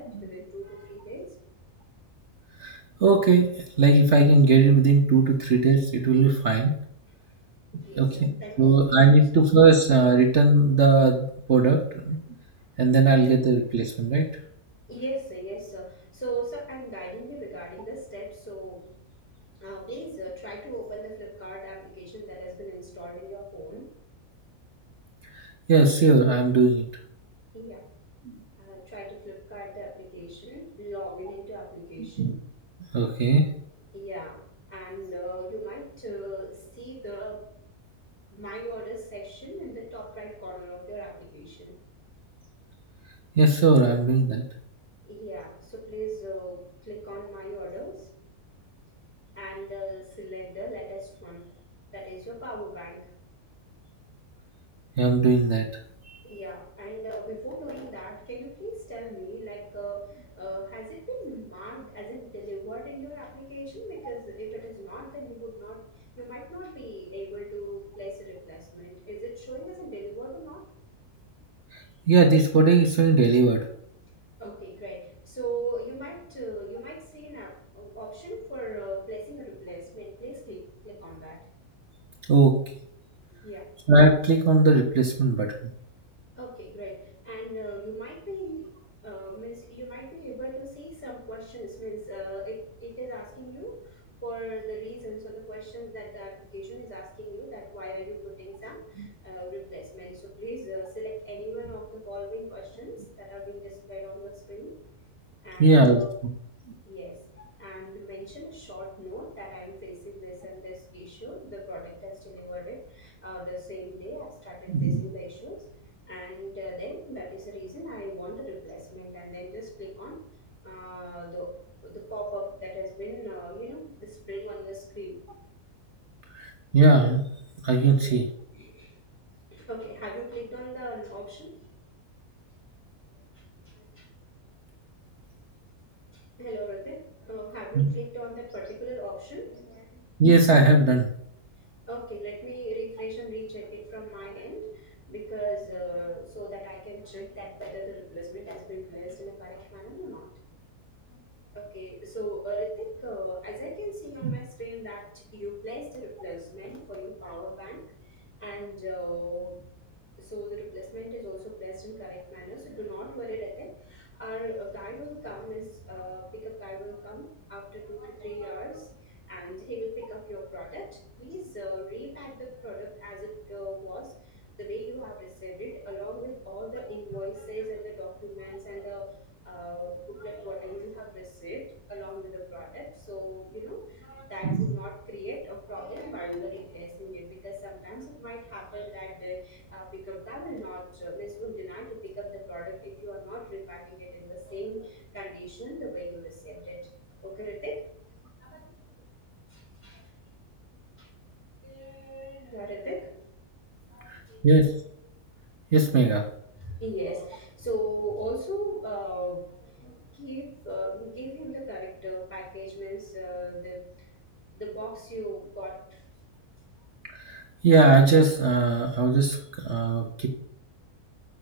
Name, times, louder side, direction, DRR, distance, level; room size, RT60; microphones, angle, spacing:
voice 1, 0.0-1.3 7.7-9.3 13.3-13.4 14.9-18.9 19.6-23.9 27.5-27.9 28.6-32.4 33.9-34.4 34.7-37.5 38.3-41.8 45.1-48.1 49.4-51.6 51.9-53.1 56.2-70.7 74.4-81.5 83.4-83.7 86.4-88.7 89.0-104.8 105.4-106.2 106.9-115.7 116.1-120.2 120.6-121.5 121.8-125.2 128.0-128.2 128.5-129.0 129.5-131.6 133.4-134.1 136.1-140.0 141.8-150.3 151.1-151.2 151.5-157.8 158.1-159.7 160.2-179.2 179.4-197.8 198.4-198.7 199.5-200.1 201.0-201.1 201.6-203.2 203.8-204.4 205.9-206.0 206.6-214.1 214.5-216.0, right 1 dB, 5° left, -2 dB, 3.8 m, -38 dB
voice 2, 2.6-3.5 3.8-6.8 8.0-8.3 8.6-12.2 12.8-14.3 25.3-26.9 32.2-32.3 32.9-33.5 43.4-44.4 55.0-55.7 71.7-73.6 82.3-82.6 83.9-85.7 99.0-99.1 105.6-106.0 114.7-115.0 126.4-127.3 127.6-128.2 137.7-137.9 140.2-141.1 154.2-154.3 184.6-184.7 204.1-204.2 204.4-204.7 205.7-206.2 217.2-219.4 219.6-220.3, right 3 dB, 50° right, 4 dB, 1.4 m, -19 dB
6.8 x 6.5 x 7.6 m, 0.68 s
omnidirectional pair, 1.6 m